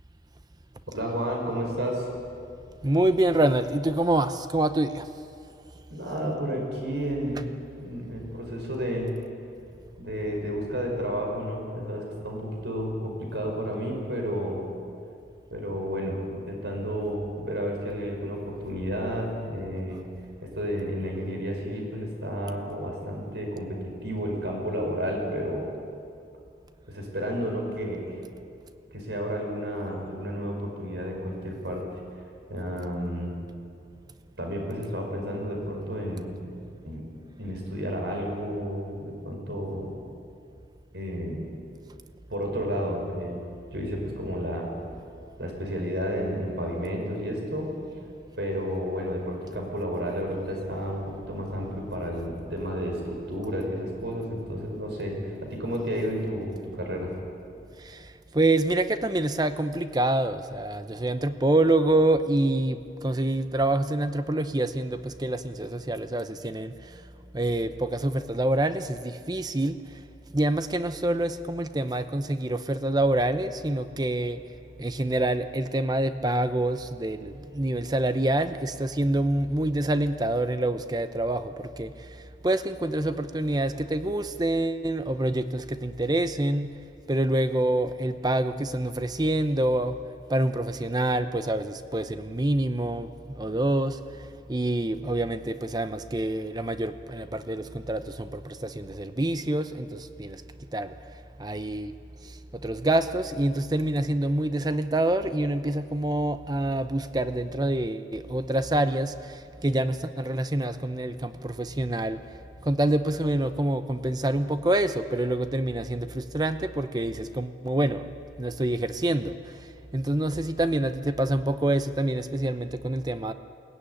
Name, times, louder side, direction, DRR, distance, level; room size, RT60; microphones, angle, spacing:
voice 1, 0.9-2.1 5.9-9.1 10.0-14.7 15.5-20.0 20.4-25.7 26.9-28.2 28.9-31.8 32.5-33.3 34.4-36.6 36.8-37.0 37.4-39.9 40.9-41.4 42.3-43.4 43.7-44.7 45.4-47.7 48.4-57.1, equal, 85° right, 1 dB, 5.6 m, -31 dB
voice 2, 2.8-5.0 57.8-58.1 58.3-66.7 67.3-69.8 70.3-74.4 74.8-81.9 82.4-86.7 87.1-89.9 90.3-94.0 94.5-100.4 100.7-100.9 101.4-101.9 102.5-112.2 112.7-118.1 118.4-119.3 119.9-123.3, right 1 dB, 25° right, 11 dB, 0.7 m, -26 dB
22.0 x 17.5 x 10.0 m, 2.4 s
head